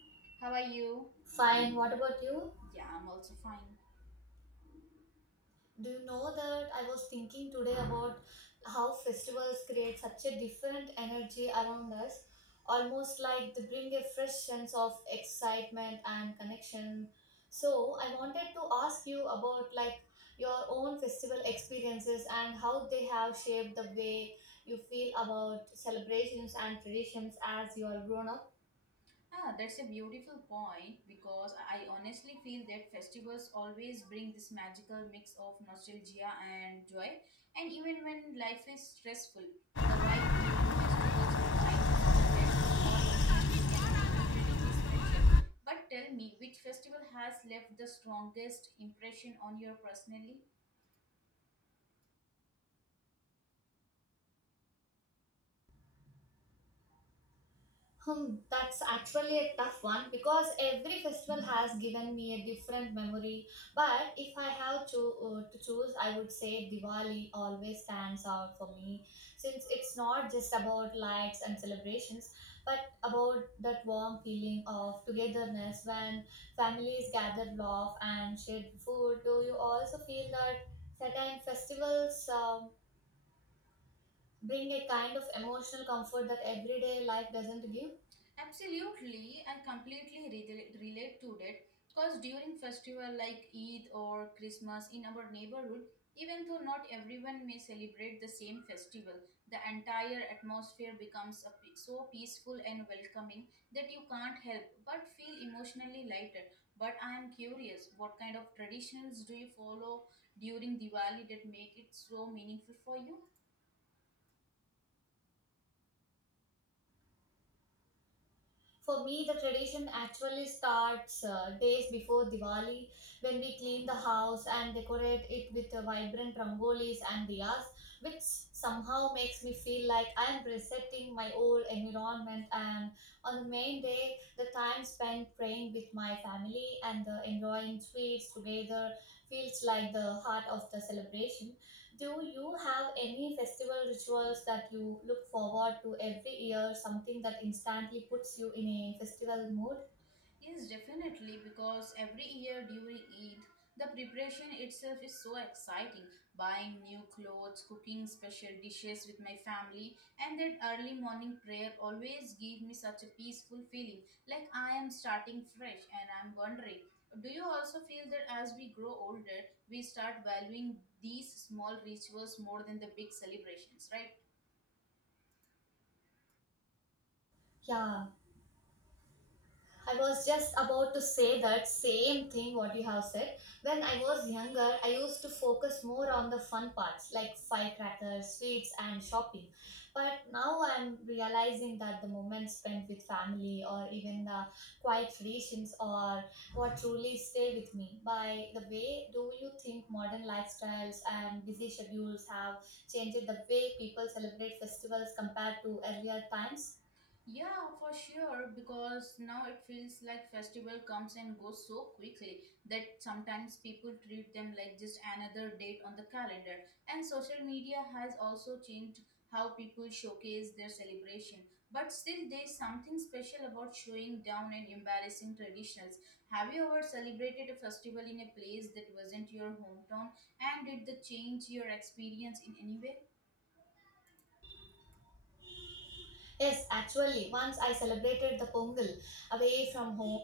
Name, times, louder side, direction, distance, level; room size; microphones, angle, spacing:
voice 1, 0.2-1.1 2.6-3.8 29.3-39.5 39.8-50.4 88.4-91.6 91.9-95.9 96.1-99.2 99.5-106.5 106.8-113.2 150.4-166.9 167.1-174.1 207.3-219.0 219.3-221.4 221.7-233.0 233.8-233.9, right 2 dB, 50° right, 6.8 m, -44 dB
voice 2, 1.4-2.7 4.7-4.8 5.8-17.1 17.5-28.4 58.0-82.7 84.4-87.9 118.9-149.8 177.6-178.1 179.7-206.7 234.4-234.7 235.4-240.2, equal, 15° right, 4.2 m, -37 dB
sound 1, 39.8-45.4, left 2 dB, 55° left, 1.2 m, -29 dB
14.0 x 9.1 x 4.4 m
head